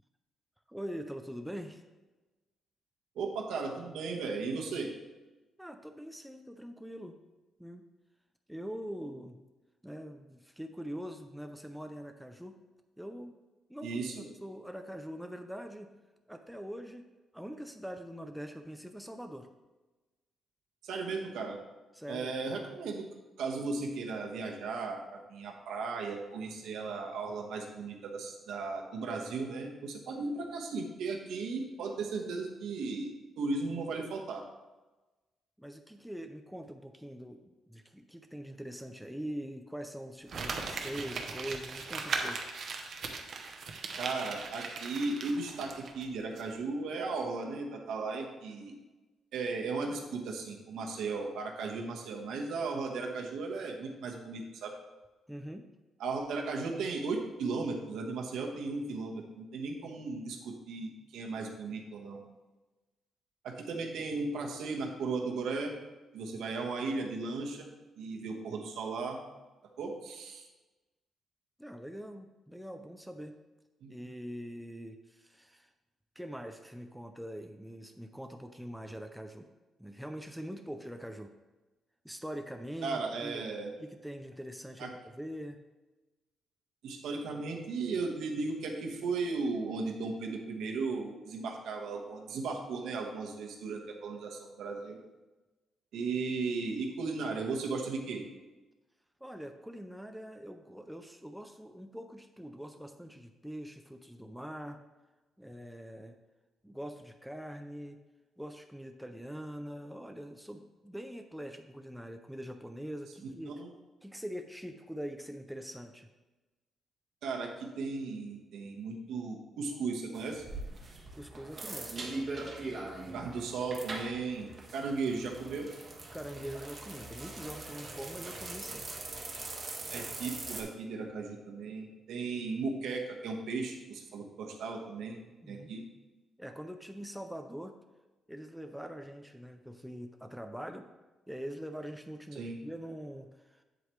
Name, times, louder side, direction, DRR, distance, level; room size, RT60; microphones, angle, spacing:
voice 1, 0.7-1.8 5.6-7.2 7.6-7.8 8.5-9.4 9.8-12.6 13.0-13.4 13.7-15.9 16.3-17.1 17.3-19.5 21.9-22.3 35.6-42.5 55.3-55.6 71.6-73.3 73.9-75.7 76.2-79.5 79.8-81.3 82.0-83.4 83.8-85.6 99.2-104.8 105.4-106.2 106.6-108.0 108.4-113.5 114.0-116.1 121.1-122.0 126.1-128.9 135.4-135.7 136.4-137.7 138.3-140.9 141.3-143.6, equal, ahead, 5 dB, 0.4 m, -43 dB
voice 2, 3.1-4.9 13.8-14.2 20.8-21.6 22.1-23.1 23.4-33.1 33.4-34.4 44.0-48.8 49.3-54.7 56.0-62.2 63.4-65.7 66.1-67.7 68.0-69.2 69.8-70.5 73.8-73.9 82.8-83.7 84.8-84.9 86.8-95.0 95.9-98.3 113.5-113.7 117.2-120.4 123.1-125.7 129.9-135.2 135.5-135.8 142.3-142.6, right 4 dB, 75° right, 2 dB, 1.2 m, -36 dB
Crumpling crinkling, 40.3-46.0 46.4-46.5, right 4 dB, 45° right, 0.8 m, -38 dB
sound 1, 120.1-130.6, right 2 dB, 30° right, 1.2 m, -42 dB
8.4 x 7.8 x 3.2 m, 1.1 s
cardioid pair, 170°, 0 cm